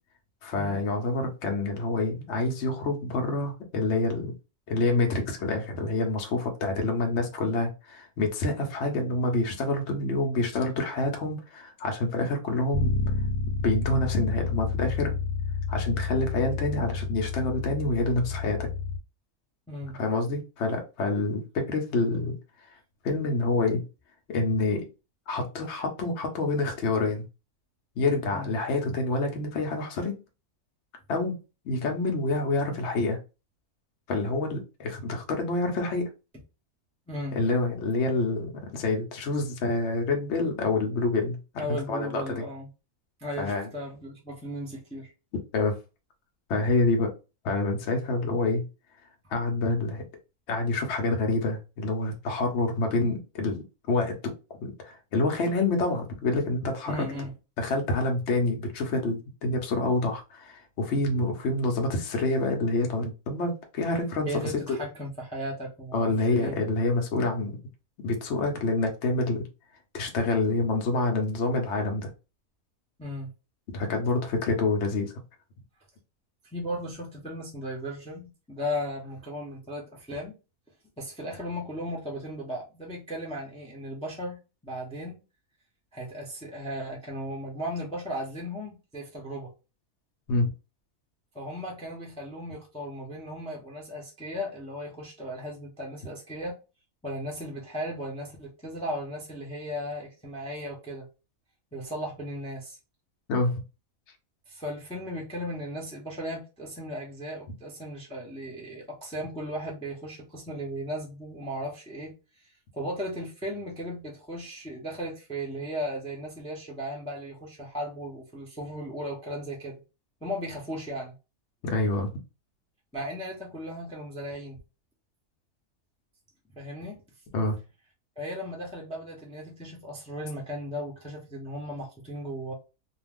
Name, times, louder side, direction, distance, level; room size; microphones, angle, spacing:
voice 1, 0.4-4.3 4.7-12.9 13.6-15.1 15.7-18.7 20.0-22.4 23.0-23.8 24.3-24.9 25.3-27.2 28.0-30.2 31.1-31.4 31.6-33.2 34.1-36.1 37.3-42.4 43.4-43.7 45.5-45.8 46.5-47.1 47.4-48.7 49.3-50.0 50.5-53.6 53.9-54.3 54.6-57.1 57.6-64.8 65.9-67.6 68.0-69.5 69.9-72.1 73.7-75.1 90.3-90.5 103.3-103.6 121.6-122.1 127.3-127.6, left 2 dB, 60° left, 0.9 m, -27 dB
Bass guitar, 12.7-19.0, left 4 dB, 90° left, 1.1 m, -30 dB
voice 2, 41.6-42.7 43.2-45.1 56.9-57.3 64.3-66.6 73.0-73.3 76.5-80.3 81.0-85.2 85.9-89.5 91.3-96.6 97.0-101.1 101.7-102.8 104.5-112.1 112.7-119.8 120.2-121.1 122.9-124.6 126.5-127.0 128.2-132.5, equal, 5° left, 0.4 m, -36 dB
2.4 x 2.3 x 3.4 m
omnidirectional pair, 1.5 m